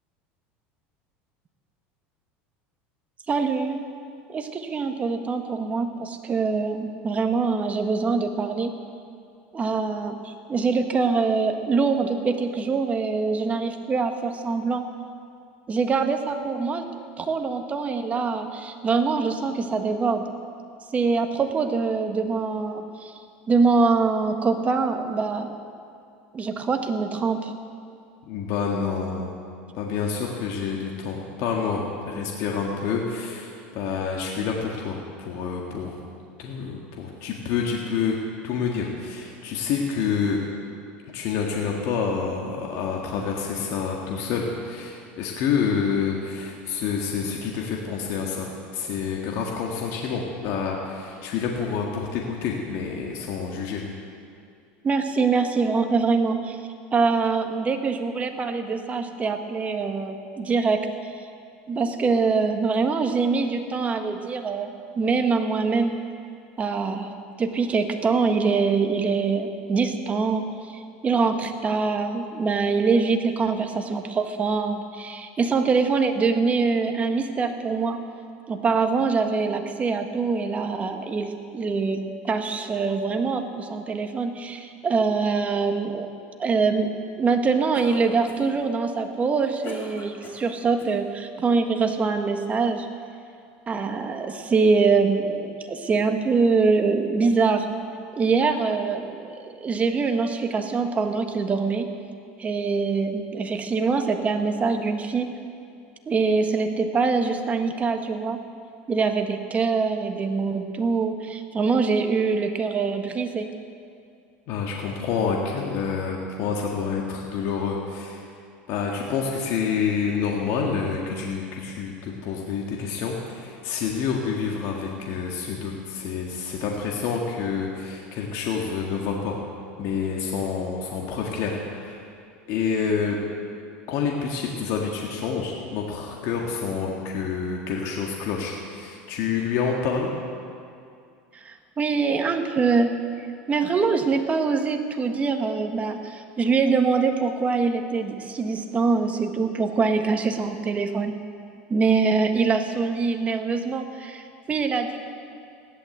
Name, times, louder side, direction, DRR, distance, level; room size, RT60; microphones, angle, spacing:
voice 1, 3.3-3.8 4.3-8.7 9.5-14.9 15.7-16.9 17.2-20.3 20.9-23.2 23.5-25.6 26.3-27.5 54.8-56.6 56.9-60.8 61.7-65.9 66.6-67.1 67.4-78.0 78.5-86.1 86.4-92.9 93.7-97.7 98.2-101.8 102.4-105.3 106.1-108.4 108.9-113.5 141.3-151.1 151.7-155.0, right 4 dB, 25° right, 5 dB, 1.5 m, -24 dB
voice 2, 28.3-29.3 29.8-36.0 36.4-38.2 38.4-40.4 41.1-53.8 114.5-118.3 118.7-129.4 129.8-132.0 132.5-133.2 133.9-140.1, left 6 dB, 60° left, -1 dB, 1.9 m, -28 dB
Cough, 87.7-88.6 89.2-91.0, left 5 dB, 40° left, 2.3 m, -42 dB
15.5 x 11.5 x 8.0 m, 2.4 s
supercardioid pair, 120°, 6 cm